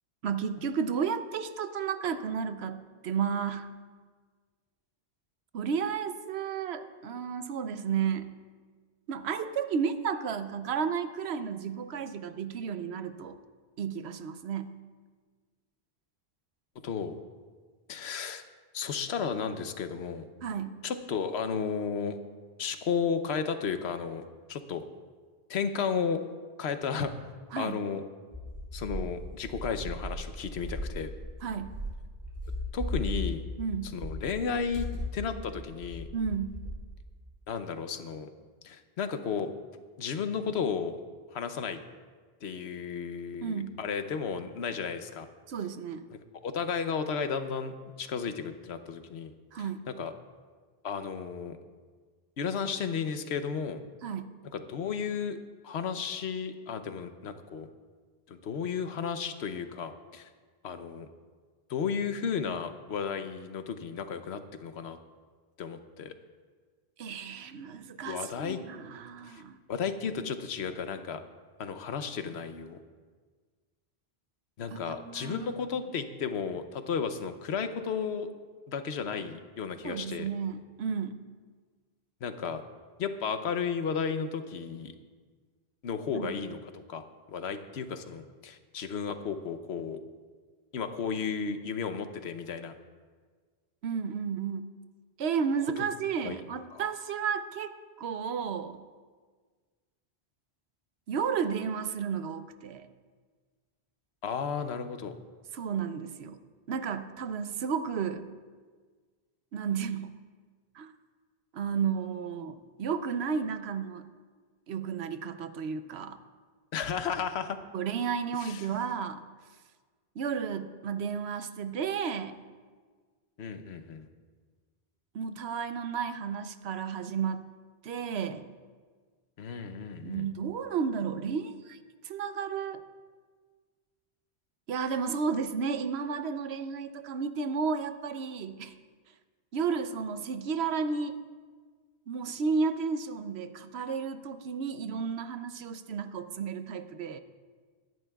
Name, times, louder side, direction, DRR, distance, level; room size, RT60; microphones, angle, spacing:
voice 1, 0.2-3.7 5.5-8.3 9.1-13.4 13.8-14.7 20.4-20.8 27.5-27.8 31.4-31.8 33.6-33.9 36.1-36.6 43.4-43.8 45.5-46.1 49.5-49.8 54.0-54.3 67.0-69.6 74.7-75.5 79.8-81.2 86.1-86.3 93.8-94.6 95.2-97.7 98.0-98.8 101.1-102.9 105.5-106.4 106.7-108.3 109.5-110.1 110.8-110.9 111.5-114.0 114.7-116.2 117.7-119.2 120.2-122.4 125.1-127.5 127.8-128.4 130.0-131.8 132.0-132.8 134.7-138.7 139.5-141.2 142.1-147.2, right 6 dB, 80° right, 11 dB, 0.9 m, -32 dB
voice 2, 16.8-17.1 17.9-18.4 18.7-20.3 20.8-22.2 22.6-24.2 24.5-24.8 25.5-26.3 26.6-27.1 27.6-28.0 28.7-31.1 32.7-33.4 33.8-34.9 35.1-36.1 37.5-38.3 38.6-39.5 40.0-41.0 41.3-41.8 42.4-45.3 46.4-49.3 49.6-50.1 50.8-51.6 52.4-53.8 54.4-55.4 55.6-57.7 58.3-60.3 60.6-61.1 61.7-65.0 65.6-66.1 68.1-68.6 69.3-69.4 69.7-71.2 71.6-72.8 74.6-78.3 78.7-80.3 82.2-82.6 83.0-84.9 85.8-87.0 87.3-90.0 90.7-92.7 95.8-95.9 96.2-96.4 96.7-96.9 104.2-105.2 116.7-117.6 118.4-118.7 123.4-124.1 129.4-130.2, left 6 dB, 85° left, 9 dB, 1.0 m, -33 dB
sound 1, 28.3-36.7, left 1 dB, 10° right, 3.3 m, -37 dB
22.5 x 11.0 x 2.3 m, 1.5 s
omnidirectional pair, 1.1 m